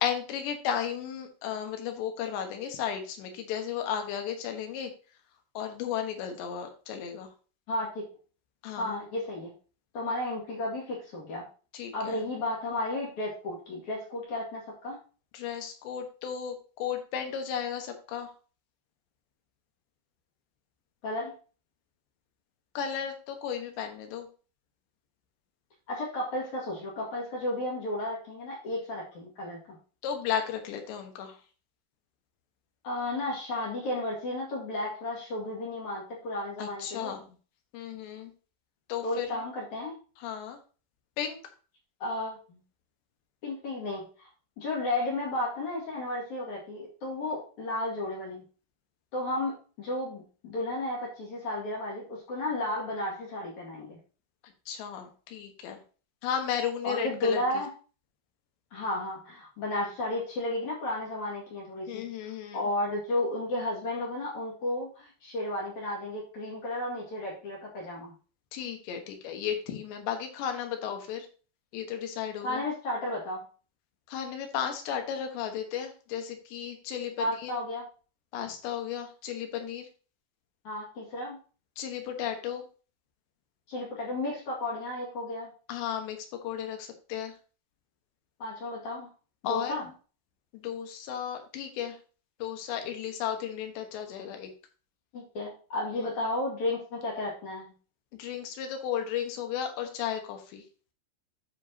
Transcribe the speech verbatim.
Entry के time मतलब वो करवा देंगे साइड्स में, कि जैसे वो आगे आगे चलेंगे और धुआं निकलता हुआ चलेगा। हाँ, ठीक। हाँ। हाँ, ये सही है। तो हमारा एंट्री का भी फिक्स हो गया। ठीक अब है। रही बात हमारे ड्रेस कोड की। ड्रेस कोड क्या रखना है सबका? ड्रेस कोड तो कोट पैंट हो जाएगा सबका। कलर? कलर तो कोई भी पहनने दो। अच्छा, कपल्स का सोच लो। कपल्स का जो भी हम जोड़ा रखेंगे ना, एक सा रखेंगे कलर का। तो ब्लैक रख लेते हैं उनका। आ, ना शादी की एनिवर्सरी है ना, तो ब्लैक थोड़ा शुभ भी नहीं मानते पुराने जमाने के अच्छा। लोग। हम्म हम्म तो तो एक फिर। काम करते हैं। हाँ, पिंक। आ, पिंक पिंक नहीं। जो रेड में बात है ना ऐसे एनिवर्सरी वगैरह की, तो वो लाल जोड़े वाली। तो हम जो दुल्हन है पच्चीसवीं सालगिरह वाली, उसको ना लाल बनारसी साड़ी पहनाएंगे। अच्छा ठीक है। हाँ, मैरून या और जो रेड कलर दूल्हा की। है, हाँ हाँ, बनारसी साड़ी अच्छी लगेगी ना, पुराने जमाने की है थोड़ी सी। हम्म हम्म हम्म और जो उनके हस्बैंड होंगे ना, उनको शेरवानी पहना देंगे, क्रीम कलर, और नीचे रेड कलर का पैजामा। ठीक है ठीक है, ये थीम है। बाकी खाना बताओ फिर। ये तो डिसाइड हो गया। खाने में स्टार्टर बताओ। खाने में पांच स्टार्टर रखवा देते हैं, जैसे कि चिली पास्ता पनीर। हो गया। पास्ता हो गया, चिली पनीर, हाँ, तीसरा? Chilli potato. Chilli potato mix पकौड़ियाँ एक हो गया। हाँ, मिक्स पकोड़े रख सकते हैं। पांचवा बताओ। और डोसा? डोसा। ठीक है। Dosa idli south Indian touch आ जाएगा एक। ठीक है। अब ये हम्म बताओ ड्रिंक्स में क्या क्या रखना है? ड्रिंक्स में तो कोल्ड ड्रिंक्स हो गया और चाय कॉफी।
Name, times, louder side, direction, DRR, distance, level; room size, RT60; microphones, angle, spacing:
voice 1, 0.0-4.9 5.6-7.3 8.6-9.0 11.7-12.2 15.3-18.3 22.8-24.3 30.0-31.4 36.6-37.3 37.7-38.3 38.9-39.4 40.2-40.6 41.2-41.4 54.4-55.8 56.2-57.4 61.9-62.7 68.5-71.3 71.7-72.6 74.1-77.6 78.3-79.9 81.8-82.7 85.7-87.3 89.4-89.9 90.5-92.0 92.4-94.5 95.9-96.1 98.1-100.6, left 9 dB, 80° left, 5 dB, 3.5 m, -34 dB
voice 2, 7.7-8.0 8.8-9.5 9.9-11.4 11.9-15.0 21.0-21.3 25.9-29.8 32.8-37.1 39.0-39.9 42.0-42.6 43.4-44.3 44.6-48.4 49.1-54.0 56.8-57.7 58.7-62.0 62.5-68.1 72.4-73.4 77.2-77.9 80.6-81.4 83.7-85.5 88.4-89.1 89.4-89.8 95.1-97.7, left 1 dB, 50° left, -4 dB, 3.0 m, -33 dB
12.5 x 5.0 x 2.8 m, 0.36 s
omnidirectional pair, 5.0 m